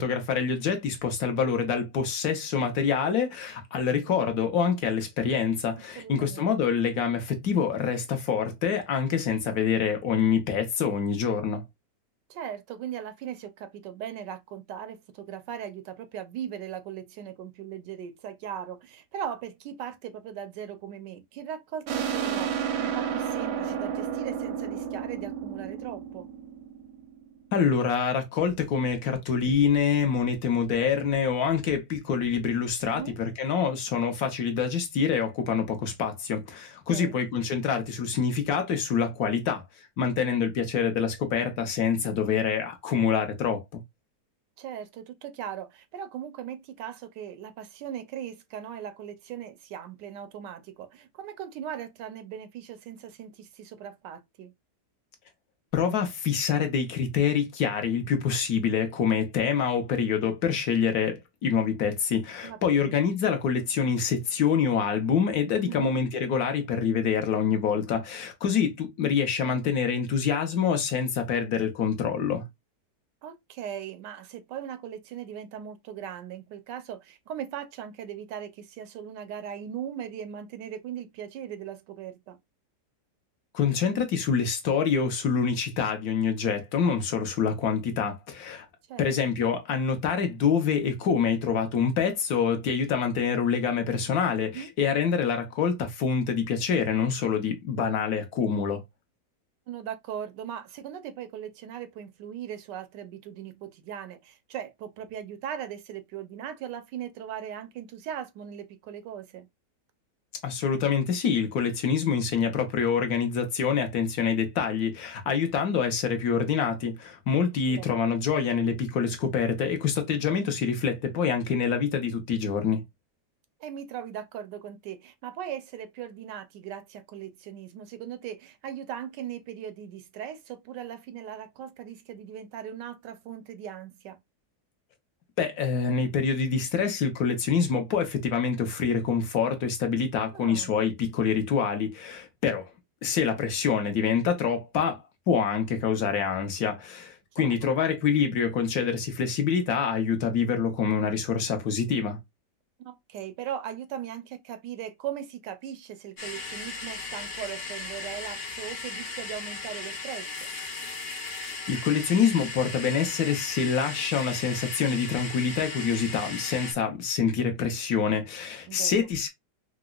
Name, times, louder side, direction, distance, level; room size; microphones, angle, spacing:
voice 1, 0.0-11.6 27.5-39.6 40.0-43.8 55.7-72.5 83.5-88.7 89.0-98.8 110.4-122.8 135.4-142.7 143.0-152.2 161.7-169.3, left 6 dB, 65° left, 1.1 m, -26 dB
voice 2, 6.0-6.5 12.3-26.3 32.8-33.2 36.9-37.2 44.6-54.5 62.4-63.0 65.7-66.0 73.2-82.4 88.9-89.1 94.4-94.7 99.7-109.5 117.7-118.0 123.6-134.2 140.3-140.7 147.3-147.5 152.8-160.5 166.9-167.0 168.7-169.1, right 9 dB, 90° right, 1.3 m, -39 dB
sound 1, 21.9-27.2, right 8 dB, 65° right, 0.8 m, -31 dB
sound 2, 156.2-166.7, left 4 dB, 45° left, 0.9 m, -37 dB
4.7 x 2.0 x 2.2 m
omnidirectional pair, 1.8 m